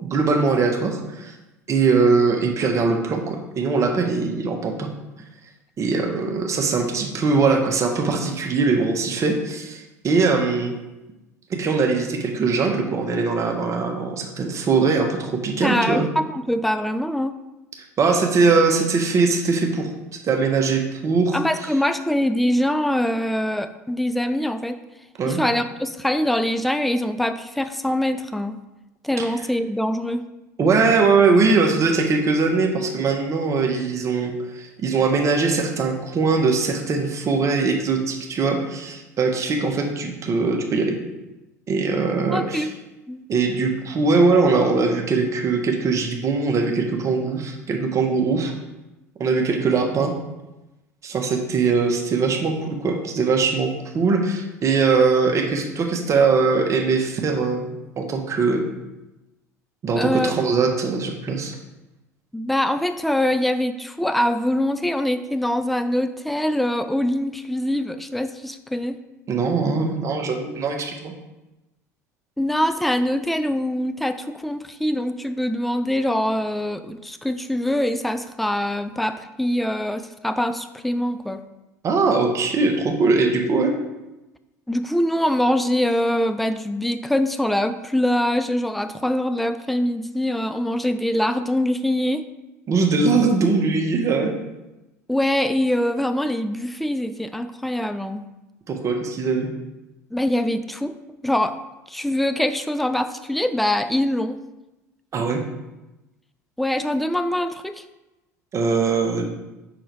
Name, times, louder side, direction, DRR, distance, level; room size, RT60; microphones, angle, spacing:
voice 1, 0.0-1.3 1.7-4.9 5.8-10.7 11.5-16.1 18.0-19.9 20.2-21.7 25.2-25.4 29.2-29.3 30.6-41.0 41.7-42.7 43.3-48.5 49.2-50.1 51.0-57.7 58.0-58.6 59.8-61.5 69.3-71.1 81.8-83.7 92.7-94.3 98.7-99.5 105.1-105.4 108.5-109.3, right 4 dB, 35° right, 3 dB, 1.0 m, -21 dB
voice 2, 15.6-17.4 21.3-24.8 25.3-28.5 29.0-30.2 42.3-42.7 43.1-43.2 60.0-60.3 62.3-69.0 72.4-81.4 84.7-92.3 95.1-98.3 100.1-101.0 101.2-101.6 101.9-104.4 106.6-107.8, left 1 dB, ahead, 10 dB, 0.4 m, -23 dB
5.9 x 3.8 x 4.6 m, 1.0 s
figure-of-eight pair, 70°, 9 cm